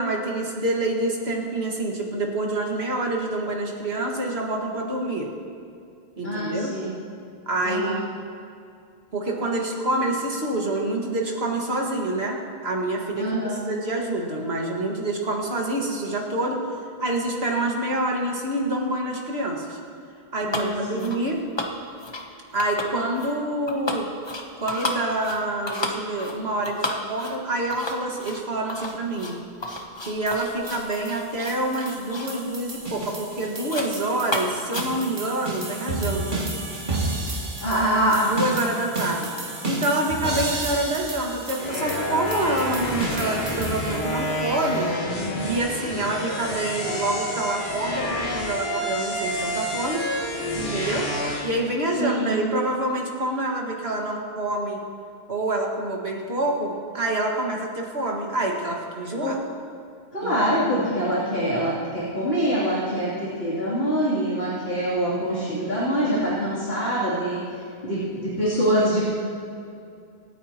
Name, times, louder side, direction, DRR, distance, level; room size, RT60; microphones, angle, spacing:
voice 1, 0.0-5.3 6.2-6.7 7.5-8.1 9.1-16.6 17.0-19.8 20.3-21.4 22.5-24.1 24.6-29.3 30.0-36.4 38.3-45.0 45.4-50.0 50.6-51.1 51.4-54.8 55.3-59.4 60.2-60.7, right 2 dB, 80° right, 0 dB, 2.0 m, -27 dB
voice 2, 6.2-6.9 7.6-8.0 13.2-13.6 20.4-21.1 37.6-38.3 52.0-52.5 59.2-59.3 60.1-67.4 67.8-69.1, equal, 75° left, -11 dB, 3.3 m, -24 dB
sound 1, 20.5-20.7 21.0-21.2 21.6-22.3 22.6-23.3 23.7-32.4 32.8-33.1 33.4-34.0 34.2-35.2, left 2 dB, 25° left, 1.0 m, -32 dB
sound 2, 30.3-44.8, right 2 dB, 50° right, 2.0 m, -32 dB
sound 3, 41.6-51.5, left 1 dB, 50° left, 1.8 m, -29 dB
26.5 x 9.4 x 2.9 m, 2.5 s
omnidirectional pair, 1.0 m